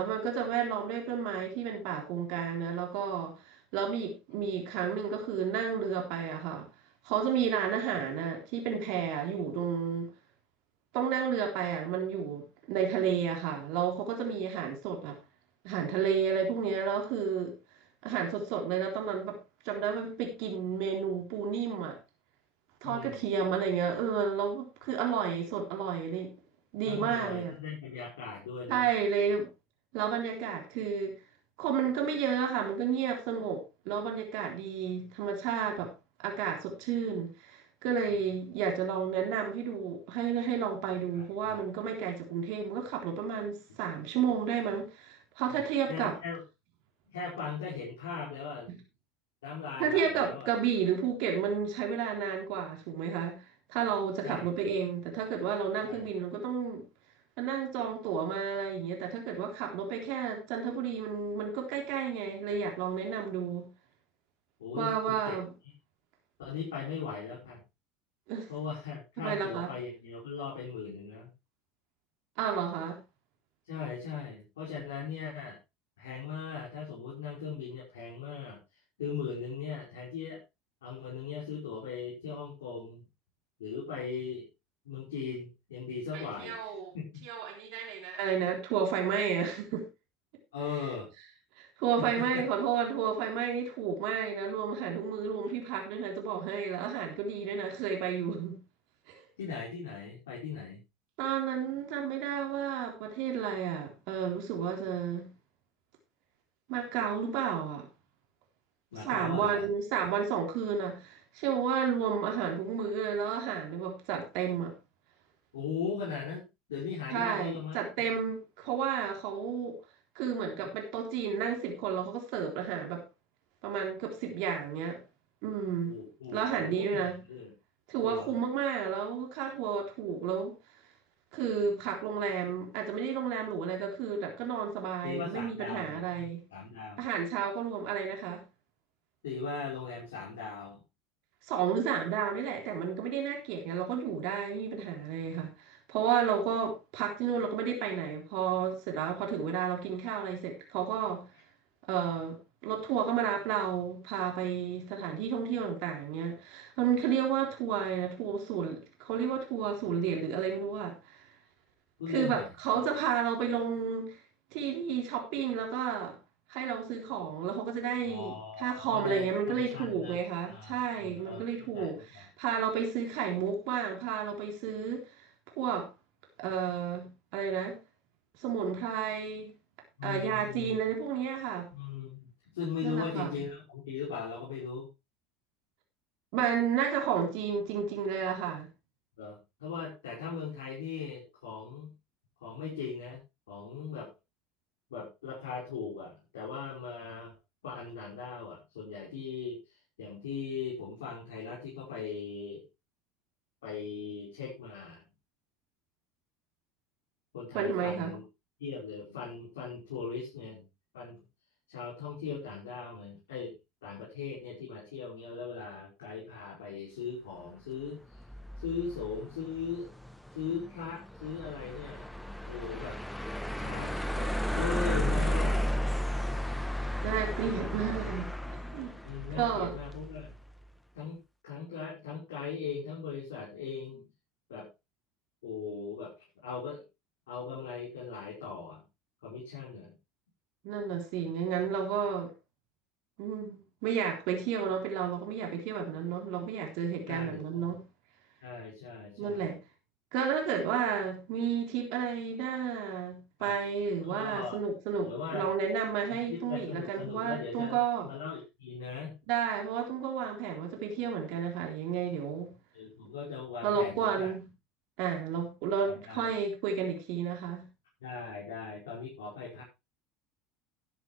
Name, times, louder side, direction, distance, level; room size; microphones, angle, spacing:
voice 1, 0.0-6.7 7.0-10.1 10.9-15.2 15.6-17.6 18.0-19.4 19.7-22.0 22.8-26.3 26.7-27.5 28.7-29.5 29.9-31.2 31.6-35.9 36.2-46.2 48.7-48.8 49.8-56.8 57.4-63.7 64.8-65.5 68.3-68.5 69.2-69.7 72.4-73.0 86.1-86.9 87.2-89.9 91.6-98.6 99.1-99.2 101.2-105.3 106.7-107.9 108.9-114.8 117.1-119.8 120.2-123.0 123.6-125.0 125.4-125.9 126.3-127.2 127.9-130.5 131.3-136.4 137.0-138.4 141.5-151.3 151.9-161.2 162.1-164.2 164.5-166.2 166.5-175.3 175.6-175.9 176.4-177.8 178.4-179.5 180.0-181.7 182.8-183.3 186.3-188.7 207.5-208.2 227.0-228.3 228.7-229.0 229.3-229.7 240.6-242.3 243.2-247.8 249.2-249.6 250.1-258.1 259.3-262.5 263.6-264.5 265.0-267.7, right 7 dB, 65° right, 3.7 m, -32 dB
voice 2, 22.8-23.3 26.8-28.9 41.1-41.6 45.5-45.6 45.9-46.4 47.1-48.7 49.4-50.5 54.2-54.5 55.8-56.0 64.6-65.4 66.4-67.6 68.5-71.3 73.6-75.6 76.0-78.6 79.0-80.4 80.8-83.0 83.6-84.5 84.8-87.2 90.5-91.1 92.0-92.4 99.4-100.8 108.9-109.7 115.5-117.8 125.8-127.5 128.0-128.3 135.0-137.0 139.2-140.8 162.0-162.5 168.0-170.2 170.4-172.3 180.0-180.7 181.7-184.9 189.2-191.9 192.4-193.2 193.5-194.1 194.9-197.3 197.6-199.6 200.0-202.6 203.6-205.0 207.3-208.2 208.6-210.7 210.9-211.2 211.7-213.5 213.8-218.0 218.6-219.9 220.3-222.1 222.5-223.0 223.6-225.7 227.5-227.7 229.0-230.3 230.9-231.2 231.4-234.1 234.5-234.7 235.4-236.1 236.4-236.8 237.3-238.8 239.2-239.9 247.1-247.8 248.4-249.5 253.4-253.5 254.0-254.6 255.0-255.5 256.1-259.2 262.7-264.3 265.9-266.3 268.0-269.6, left 6 dB, 85° left, 5.8 m, -39 dB
sound 1, 218.1-230.3, equal, 5° left, 1.6 m, -34 dB
14.0 x 10.5 x 3.3 m
hypercardioid pair, 80°, 0 cm